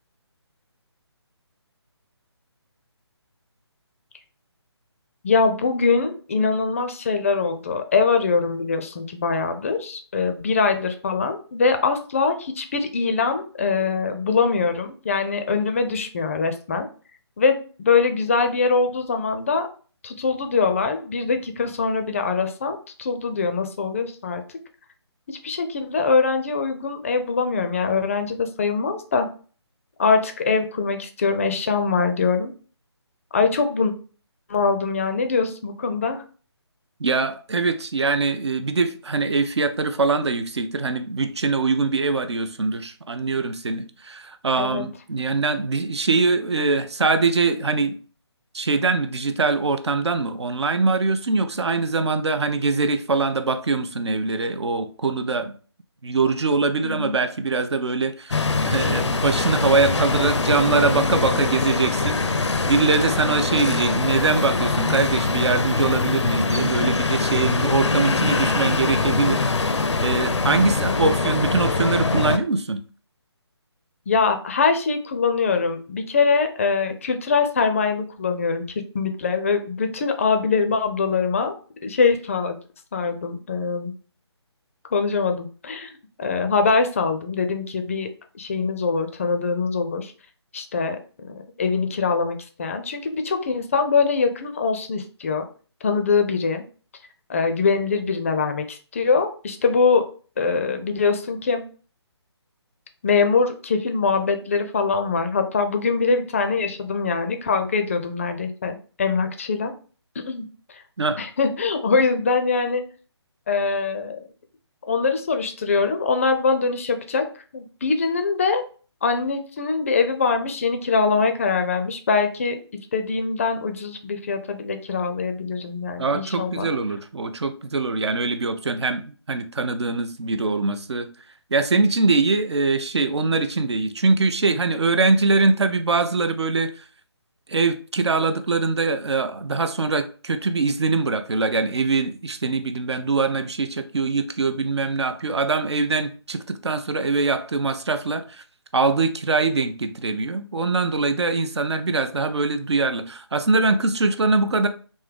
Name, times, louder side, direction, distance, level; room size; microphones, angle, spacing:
voice 1, 5.2-16.9 17.4-19.7 20.0-24.4 25.3-29.3 30.0-32.5 33.3-33.9 34.5-36.2 44.6-44.8 56.8-57.2 66.8-66.9 70.9-71.4 74.1-78.7 78.9-81.5 81.8-82.6 82.9-83.9 84.9-85.9 86.2-88.1 88.3-90.1 90.5-91.0 91.2-95.4 95.8-96.6 97.3-100.0 100.4-101.6 103.0-109.7 110.2-110.4 111.2-112.8 113.5-114.3 114.9-117.2 117.5-118.6 119.0-122.6 122.9-126.7, left 4 dB, 30° left, 0.4 m, -23 dB
voice 2, 37.0-48.0 48.5-55.5 56.0-58.3 58.6-69.4 70.0-72.8 111.0-111.3 126.0-131.1 131.5-136.8 137.5-148.4 148.7-154.7, right 3 dB, 75° right, 0.5 m, -23 dB
sound 1, 58.3-72.4, left 3 dB, 85° left, 0.5 m, -23 dB
3.6 x 2.6 x 3.4 m
figure-of-eight pair, 150°, 14 cm